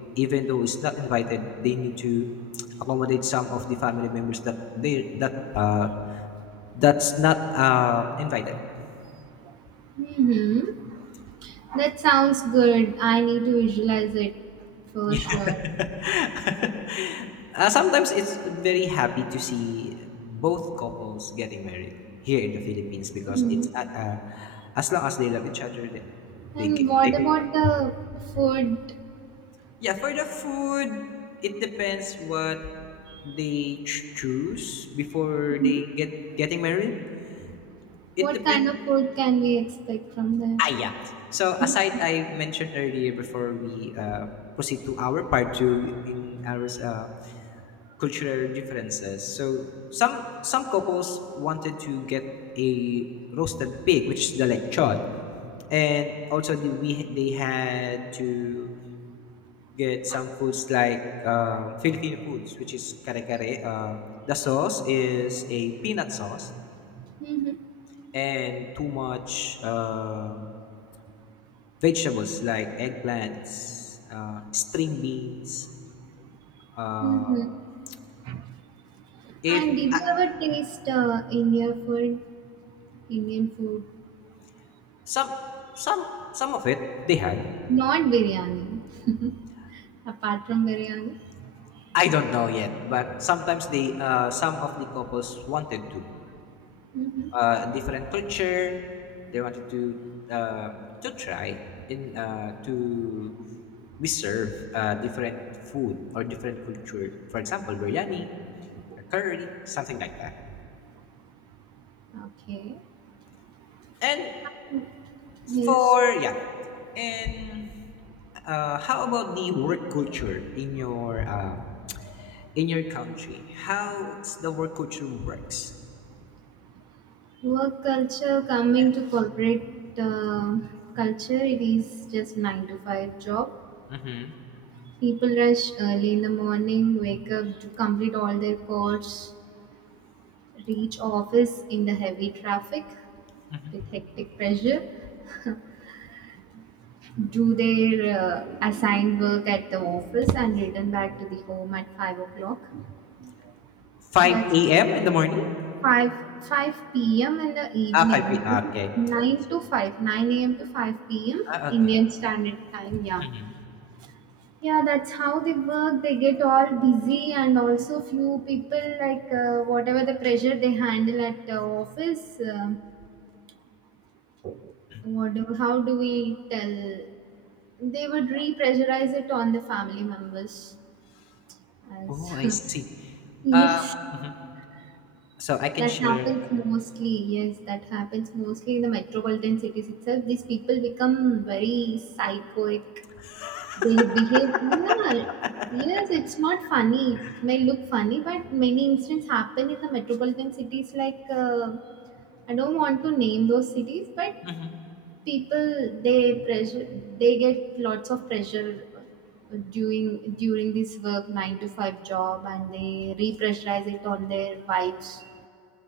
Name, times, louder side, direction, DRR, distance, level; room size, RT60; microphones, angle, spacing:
voice 1, 0.2-2.3 2.5-6.3 6.7-8.6 15.1-17.3 17.5-21.9 22.2-23.4 23.7-26.0 26.5-26.7 27.2-27.3 29.8-31.0 31.4-32.6 33.2-36.1 36.4-36.9 38.2-38.7 40.6-40.9 41.3-44.3 44.6-47.3 48.0-52.3 52.6-55.0 55.7-58.7 59.7-64.0 64.3-66.5 68.1-70.5 71.8-75.7 76.7-77.4 79.4-80.0 85.1-85.4 85.8-87.4 91.9-96.0 97.3-98.8 99.3-99.9 100.3-100.8 101.0-101.6 101.9-103.3 104.0-105.4 105.7-108.3 109.1-110.3 114.0-114.3 115.7-116.4 116.9-117.7 118.4-121.6 121.9-125.7 128.8-128.9 133.9-134.3 143.5-143.7 154.1-155.5 157.9-158.9 161.5-161.7 163.2-163.5 174.9-175.0 178.3-178.4 182.1-183.1 183.5-183.8 184.1-184.3 185.4-186.3 193.2-193.9 194.9-195.0 195.4-195.7 197.2-197.3 204.4-204.8, left 10 dB, 45° left, 7 dB, 1.3 m, -27 dB
voice 2, 10.0-10.7 11.4-14.3 14.9-15.6 23.3-23.7 26.5-27.9 28.4-28.8 35.6-35.8 38.2-40.6 41.6-41.8 60.1-60.2 61.5-61.6 67.2-67.6 77.0-77.5 78.3-78.4 79.5-82.2 83.1-83.8 87.7-88.8 89.1-89.3 90.2-91.1 96.9-97.3 112.1-112.8 114.7-114.9 115.5-115.8 127.4-129.6 130.0-130.7 131.0-131.8 132.1-133.5 135.0-139.3 140.7-142.8 143.7-144.8 145.3-145.6 145.9-146.0 147.2-152.8 154.2-154.4 155.8-156.2 156.5-158.6 159.0-163.3 164.6-172.8 174.4-174.6 175.0-177.1 177.8-180.7 181.9-182.6 183.4-183.9 185.8-192.8 193.8-195.2 195.7-201.8 202.5-204.3 205.3-208.8 209.5-215.2, right 9 dB, 35° right, 16 dB, 0.4 m, -25 dB
22.0 x 20.0 x 7.6 m, 2.7 s
supercardioid pair, 165°, 12 cm